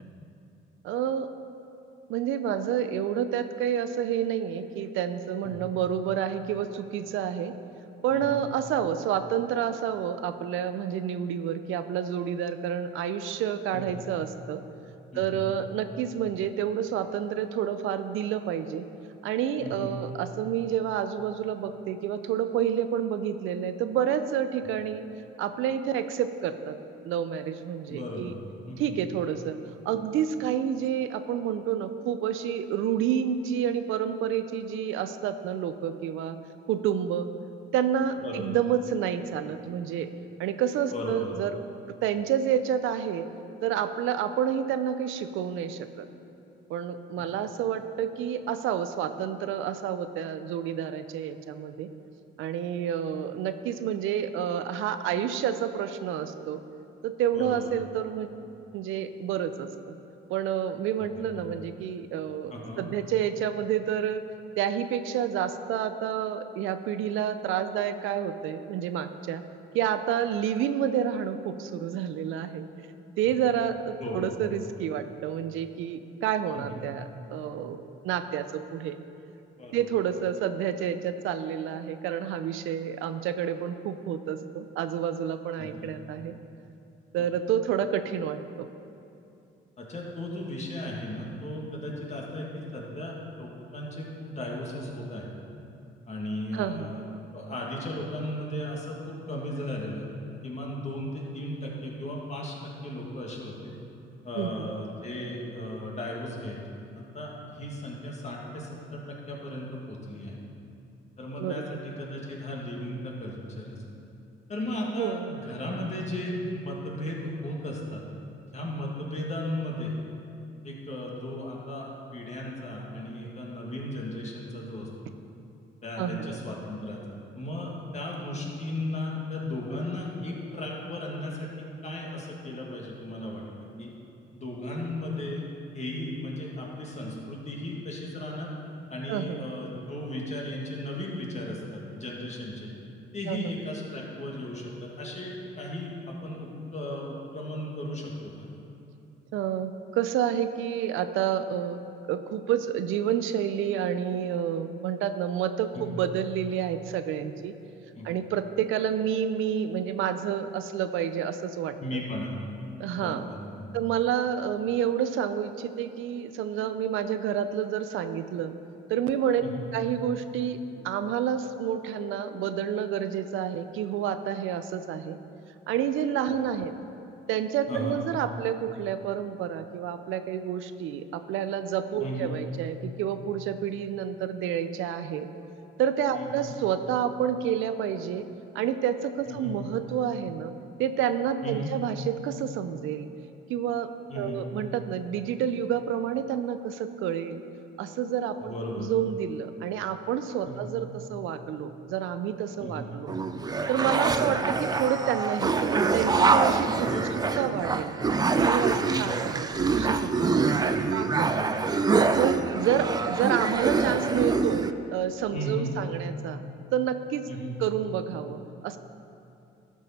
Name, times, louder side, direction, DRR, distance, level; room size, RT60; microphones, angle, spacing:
voice 1, 0.8-1.3 2.1-7.5 8.0-14.6 15.1-18.9 19.2-25.0 25.4-26.8 27.0-28.3 28.8-29.6 29.8-36.4 36.7-37.3 37.7-40.1 40.4-41.6 42.0-43.3 43.6-46.1 46.7-51.9 52.4-56.6 57.0-58.3 58.7-60.0 60.3-64.2 64.6-69.4 69.7-72.7 73.2-77.8 78.0-79.0 79.7-86.3 87.1-88.7 96.5-96.9 104.4-104.7 111.4-111.8 115.0-115.4 126.0-126.3 139.1-139.4 143.3-143.5 149.3-151.8 152.1-157.5 158.0-162.0 162.8-163.3 163.7-168.5 168.9-169.4 169.7-175.2 175.7-176.7 177.3-185.3 185.8-188.2 188.5-190.5 190.8-193.1 193.5-197.4 197.8-203.2 203.7-207.9 208.4-210.6 210.9-211.3 212.1-216.4 216.7-217.3 217.6-218.8, right 9 dB, 85° right, 11 dB, 0.5 m, -29 dB
voice 2, 8.1-8.4 13.7-13.9 15.1-15.5 19.6-20.0 27.9-28.3 28.7-29.0 38.2-38.6 40.9-41.3 57.3-57.7 61.0-61.4 62.5-62.9 74.0-74.6 76.5-76.8 79.6-79.9 85.6-85.9 89.8-95.3 96.1-97.0 97.3-100.1 100.4-103.7 104.2-106.6 107.1-110.4 111.2-113.8 114.5-118.0 118.5-119.9 120.6-124.9 125.8-127.0 127.3-133.4 133.8-133.9 134.3-135.4 135.7-138.5 138.9-142.7 143.1-148.5 155.7-155.9 158.0-158.1 161.8-162.3 163.0-163.8 169.4-169.6 177.7-178.0 182.0-182.3 186.1-186.5 189.3-189.6 191.4-191.7 194.1-194.4 198.4-198.9 200.4-200.6 202.6-202.9 204.0-204.2 206.9-207.2 208.7-209.0 210.6-211.0 211.3-211.7 215.3-215.7 217.3-217.5, left 1 dB, 35° left, -2 dB, 1.9 m, -36 dB
sound 1, 203.1-214.7, right 4 dB, 20° right, 0.3 m, -25 dB
12.5 x 6.2 x 4.3 m, 2.7 s
cardioid pair, 90°, 20 cm